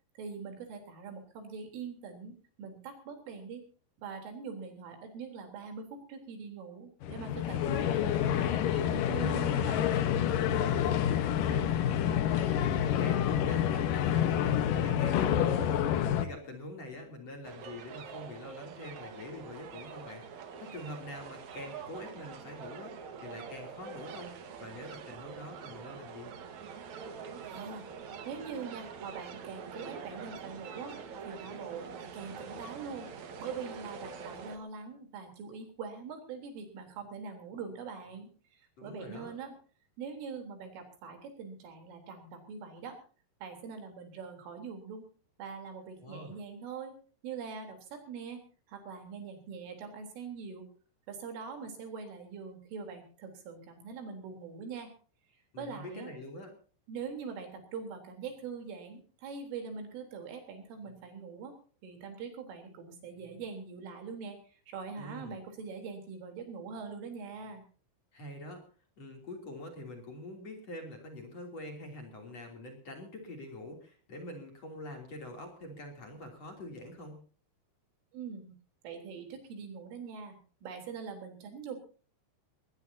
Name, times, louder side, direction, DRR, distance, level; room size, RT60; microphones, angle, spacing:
voice 1, 0.2-3.6 4.0-9.9 27.4-27.9 28.3-33.1 33.4-39.5 40.0-43.0 43.4-45.1 45.4-46.9 47.2-48.4 48.7-50.7 51.1-54.9 55.3-56.1 56.9-61.5 61.8-67.7 78.1-78.6 78.8-81.8, right 5 dB, 85° right, 5 dB, 6.2 m, -43 dB
sound 1, 7.0-16.2, left 10 dB, 75° left, 2.0 m, -28 dB
voice 2, 10.6-22.9 23.2-26.3 38.8-39.3 46.0-46.4 55.5-56.5 65.0-65.4 68.1-68.6 69.0-77.2, left 1 dB, 35° left, 2 dB, 3.6 m, -45 dB
sound 2, 17.4-34.6, right 6 dB, 60° right, 1.9 m, -45 dB
21.0 x 20.0 x 2.8 m, 0.39 s
omnidirectional pair, 5.6 m